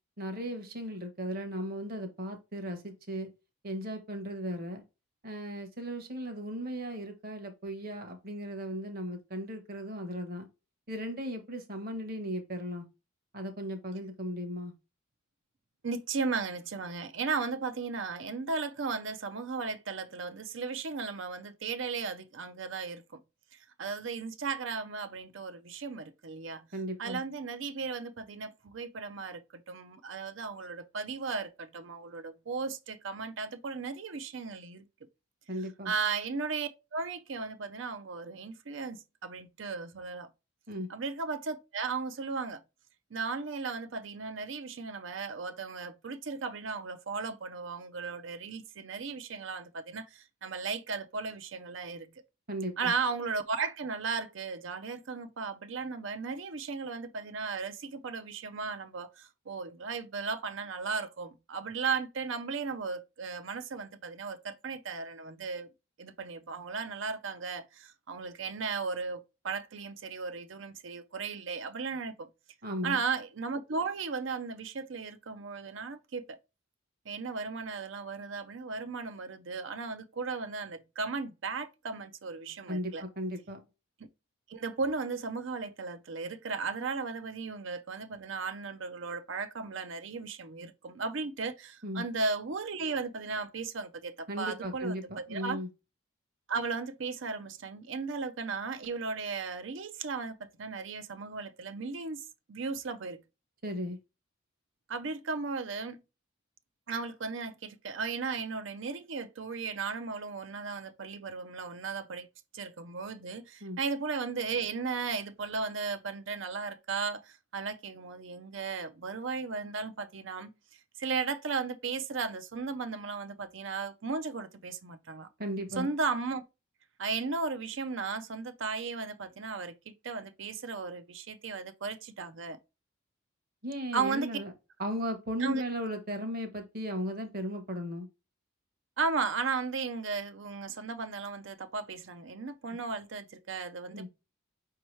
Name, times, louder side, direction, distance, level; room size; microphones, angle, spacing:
voice 1, 0.2-3.3 3.6-4.8 5.2-10.5 10.9-12.9 13.3-14.7 26.7-27.2 35.5-35.9 40.7-40.9 52.5-52.9 72.6-73.0 82.7-83.6 91.8-92.0 94.3-95.7 103.6-104.0 113.6-113.8 125.4-125.9 133.6-134.5 134.8-138.1 143.9-144.1, equal, 45° right, 1.0 m, -36 dB
voice 2, 15.8-23.0 23.5-26.6 27.0-34.8 35.8-40.3 40.9-42.6 43.1-52.1 52.8-65.7 66.0-72.3 72.8-76.4 77.1-83.0 84.5-95.6 96.5-103.2 104.9-106.0 106.9-112.3 112.5-120.5 121.0-125.3 125.8-126.5 127.0-132.6 133.9-134.3 135.4-135.6 139.0-144.1, right 4 dB, 65° right, 0.6 m, -36 dB
5.4 x 2.8 x 3.1 m
head